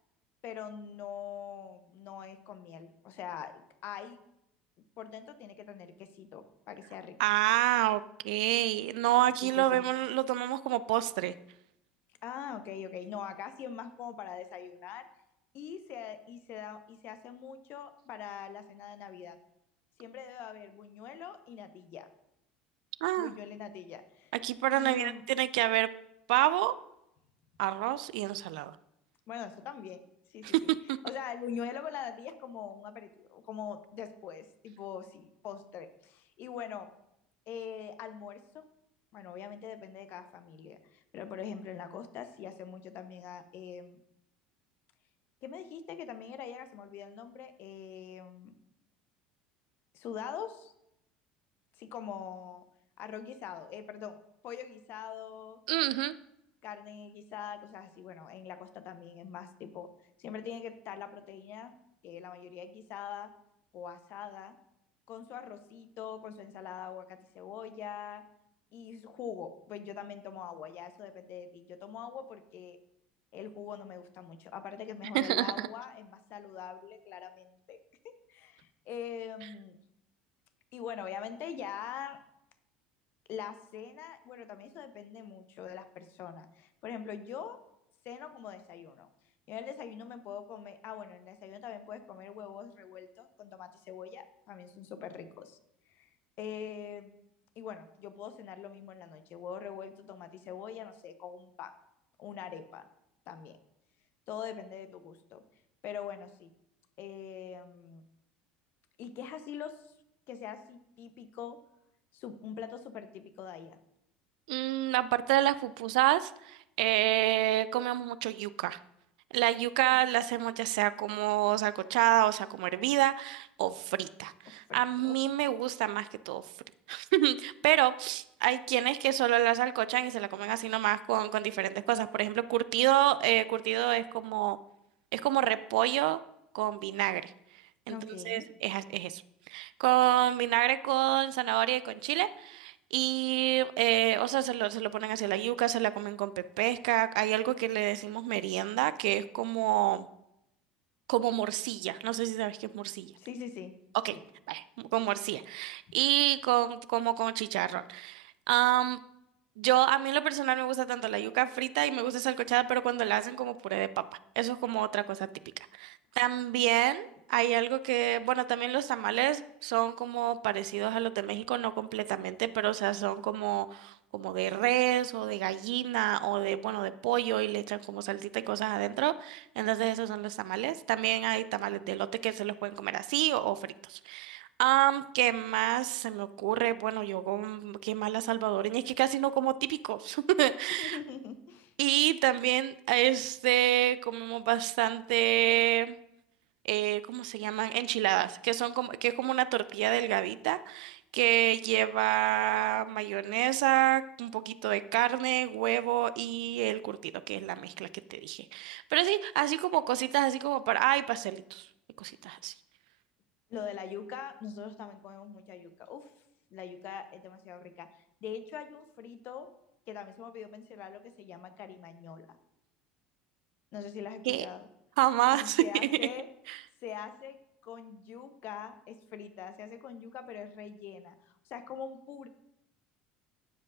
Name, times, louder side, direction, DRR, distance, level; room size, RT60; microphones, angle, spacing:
voice 1, 0.4-4.2 5.0-7.2 9.4-9.8 12.2-15.1 15.5-19.4 20.0-22.1 23.2-24.3 24.7-25.2 29.3-30.0 30.3-30.7 31.0-36.9 37.5-38.6 39.1-44.0 45.4-48.5 49.9-50.7 51.8-52.6 53.0-54.2 54.4-55.6 56.6-59.9 60.2-61.8 62.0-63.3 63.7-64.6 65.1-68.2 68.7-72.8 73.3-77.8 78.0-79.8 80.7-82.2 83.3-87.6 88.0-89.1 89.5-95.6 95.9-96.1 96.4-97.1 97.6-101.7 102.2-102.8 103.3-103.6 104.3-105.4 105.8-106.5 107.0-108.0 109.0-109.9 110.3-111.6 112.1-113.8 124.5-125.1 137.9-138.5 153.2-153.7 154.1-154.2 190.8-191.7 213.5-216.1 216.5-219.5 219.9-222.4 223.7-224.7 225.4-226.3 226.8-232.3, left 8 dB, 45° left, 11 dB, 0.9 m, -43 dB
voice 2, 7.2-11.3 23.0-23.3 24.4-25.9 26.3-26.7 27.6-28.7 30.4-30.6 30.9-31.0 55.7-56.1 75.1-75.7 114.5-118.8 119.3-126.4 126.9-134.6 135.1-136.2 136.5-137.3 137.9-139.2 139.5-150.1 151.1-153.1 154.0-154.2 154.5-159.0 159.6-163.9 164.4-165.3 165.8-191.0 191.8-196.0 196.7-211.7 212.0-212.5 224.3-224.4 225.0-225.6 226.5-226.6, right 16 dB, 60° right, 16 dB, 0.3 m, -28 dB
18.5 x 7.4 x 2.5 m, 0.81 s
figure-of-eight pair, 65°, 5 cm